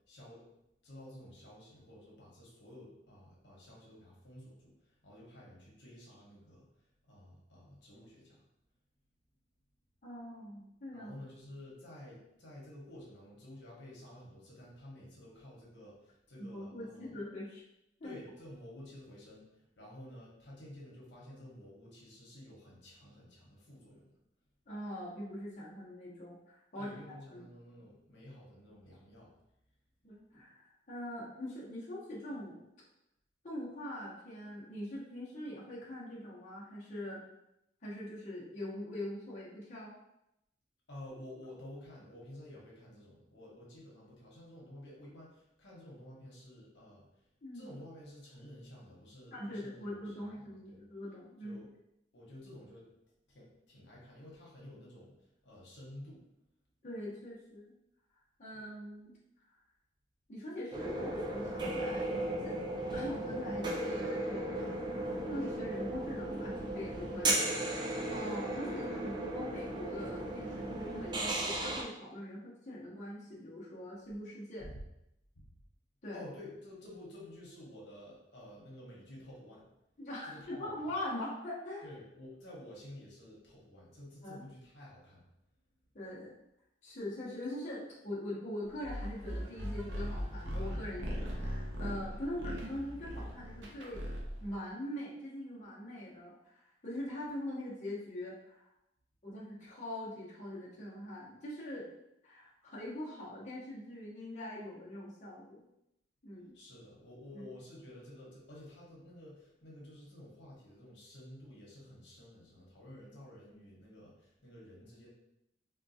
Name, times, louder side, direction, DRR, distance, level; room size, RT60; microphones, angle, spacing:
voice 1, 0.1-0.4 0.8-4.8 5.0-8.4 10.9-17.2 18.0-24.1 26.8-29.3 40.9-47.1 47.5-50.8 51.4-51.7 52.1-52.9 53.3-55.2 55.4-56.2 58.5-58.6 74.6-74.7 75.4-75.5 76.1-79.7 80.2-80.9 81.8-85.2 106.5-115.1, left 1 dB, 80° left, -5 dB, 1.0 m, -52 dB
voice 2, 10.0-11.1 16.4-17.6 18.0-18.1 24.7-26.9 27.3-27.4 30.0-32.6 33.4-37.2 37.8-39.9 47.4-47.7 49.3-51.6 56.8-57.7 58.4-59.2 60.3-62.6 62.9-64.9 65.3-74.7 76.0-76.2 80.0-81.9 84.2-84.4 85.9-86.3 86.8-94.1 94.4-98.7 99.2-101.9 102.2-105.6 106.2-106.5 107.3-107.5, left 1 dB, 40° left, -8 dB, 0.8 m, -42 dB
sound 1, 60.7-71.8, right 1 dB, 25° right, 0.4 m, -36 dB
sound 2, 88.8-94.6, equal, 90° right, 0.7 m, -39 dB
3.7 x 2.3 x 2.6 m, 0.84 s
head